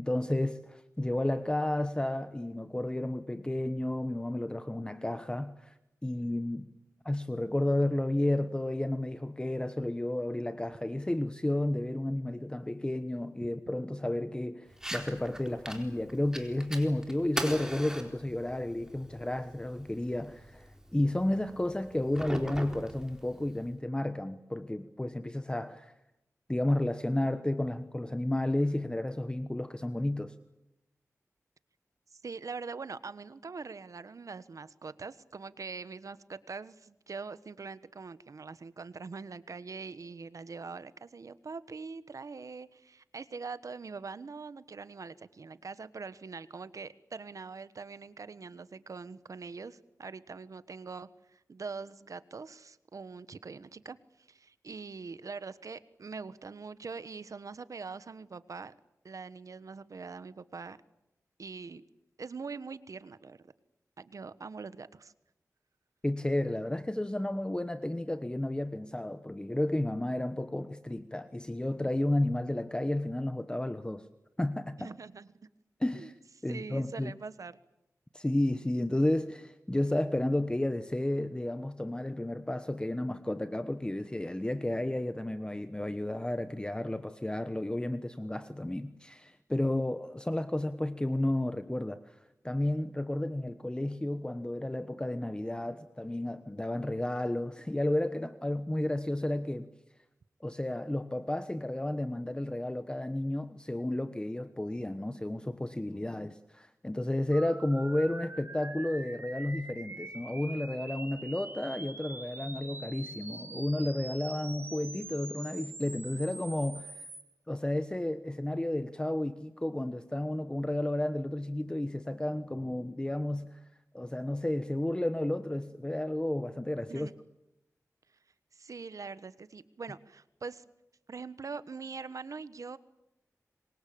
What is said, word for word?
Entonces llegó a la casa y me acuerdo yo era muy pequeño, mi mamá me lo trajo en una caja y a su recuerdo haberlo abierto, ella no me dijo qué era, solo yo abrí la caja y esa ilusión de ver un animalito tan pequeño y de pronto saber que va a ser parte de la familia, creo que es muy emotivo y solo recuerdo que me puse a llorar y le dije muchas gracias, era lo que quería. Y son esas cosas que a uno le llenan el corazón un poco y también te marcan, porque pues empiezas a, digamos, relacionarte con, las- con los animales y generar esos vínculos que son bonitos. Sí, la verdad, bueno, a mí nunca me regalaron las mascotas, como que mis mascotas yo simplemente como que me las encontraba en la calle y las llevaba a la casa y yo, papi, traje a este gato de mi papá, no, no quiero animales aquí en la casa, pero al final como que terminaba él también encariñándose con, con ellos. Ahorita mismo tengo dos gatos, un chico y una chica. Y la verdad es que me gustan mucho y son más apegados a mi papá. La niña es más apegada a mi papá y es muy, muy tierna, la verdad. Ah, yo amo los gatos. Qué chévere, la verdad es que eso es una muy buena técnica que yo no había pensado, porque creo que mi mamá era un poco estricta y si yo traía un animal de la calle, al final nos botaba a los dos. Sí, suele Entonces, pasar. sí, sí, entonces yo estaba esperando que ella desee, digamos, tomar el primer paso, que haya una mascota acá, porque yo decía, ya, el día que haya, ella también me va, a me va a ayudar a criarlo, a pasearlo, y obviamente es un gasto también. Pero son las cosas pues que uno recuerda. También recuerdo que en el colegio, cuando era la época de Navidad, también ah, daban regalos, y algo era que era algo muy gracioso era que, o sea, los papás se encargaban de mandar el regalo a cada niño según lo que ellos podían, ¿no? Según sus posibilidades. Entonces era como ver un espectáculo de regalos diferentes, ¿no? A uno le regalaban una pelota y a otro le regalaban algo carísimo. A uno le regalaban un juguetito y a otro una bicicleta. Entonces era como, o sea, ese escenario del Chavo y Kiko cuando está uno con un regalo grande, el otro chiquito y se sacan como, digamos, o sea, no sé, se burla uno del otro, es fue algo bastante gracioso. Sí, la verdad es que sí. Bueno, pues, por ejemplo, mi hermano y yo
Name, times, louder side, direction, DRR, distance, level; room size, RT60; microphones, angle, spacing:
voice 1, 0.0-5.7 6.0-6.7 7.0-25.9 26.5-30.4 66.0-74.1 74.4-74.9 75.8-76.1 76.4-77.1 78.1-99.7 100.4-117.0 117.5-123.6 123.9-127.1, left 1 dB, 15° left, 11 dB, 1.1 m, -32 dB
Fire, 14.7-23.7, right 1 dB, 10° right, 4.1 m, -41 dB
voice 2, 32.2-58.7 59.0-60.8 61.4-61.8 62.2-63.5 64.0-65.1 74.8-75.3 75.9-76.1 76.5-77.6 126.9-127.1 128.5-130.7 131.1-132.8, right 4 dB, 70° right, 15 dB, 1.2 m, -43 dB
sound 1, 107.3-117.2, right 2 dB, 40° right, 4.2 m, -45 dB
26.5 x 23.5 x 8.6 m, 0.88 s
wide cardioid pair, 75°, 6 cm